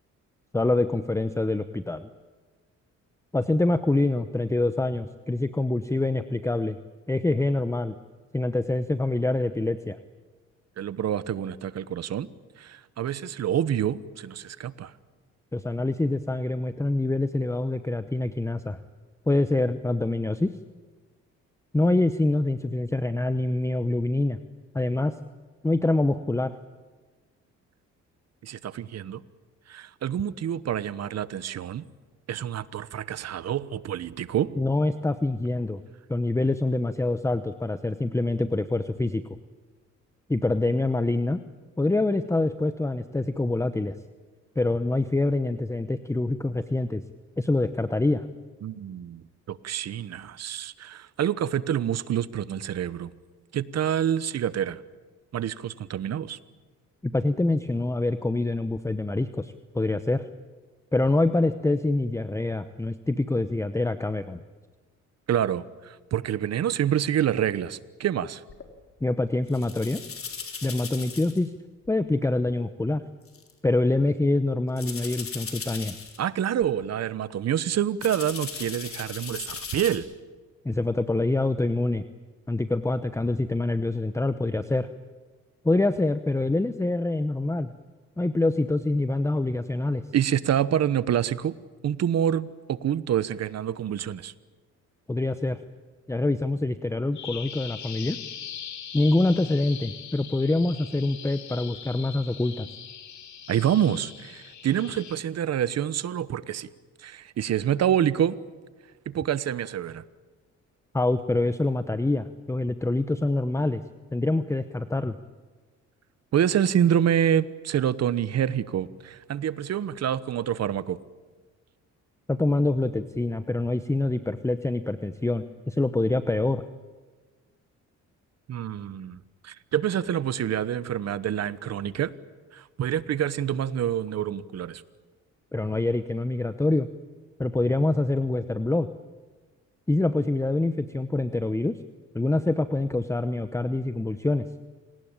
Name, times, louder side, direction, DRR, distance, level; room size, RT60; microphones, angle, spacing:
voice 1, 0.5-2.1 3.3-6.8 7.1-7.9 8.3-10.0 15.5-18.8 19.3-20.5 21.7-24.4 24.7-25.1 25.6-26.5 34.6-35.8 36.1-39.2 40.3-41.4 41.8-43.9 44.6-47.0 47.4-48.2 57.0-60.3 60.9-64.4 69.0-70.0 70.6-71.5 71.9-73.0 73.6-75.9 80.6-82.0 82.5-84.9 85.6-87.7 88.2-90.0 95.1-95.6 96.1-98.2 98.9-102.7 110.9-113.8 114.1-115.1 122.3-126.6 135.5-136.9 137.4-138.9 139.9-141.8 142.1-144.5, left 2 dB, 10° left, 11 dB, 0.9 m, -25 dB
voice 2, 10.8-12.3 12.6-14.9 28.4-29.2 29.7-31.8 32.3-34.5 48.6-53.1 53.5-54.8 55.3-56.4 65.3-68.4 76.2-80.0 90.1-91.5 91.8-94.3 103.5-106.7 107.0-108.4 109.1-110.0 116.3-121.0 128.5-132.1 132.5-134.8, right 10 dB, 60° right, 16 dB, 1.1 m, -27 dB
sound 1, 68.5-68.6 69.5-71.4 71.9-72.0 73.3-73.5 74.8-76.2 76.6-76.8 78.0-80.0, left 6 dB, 45° left, 3.9 m, -38 dB
Bird vocalization bird call bird song, 97.1-105.1, left 8 dB, 70° left, 2.4 m, -41 dB
27.5 x 19.0 x 8.9 m, 1.3 s
cardioid pair, 90°, 30 cm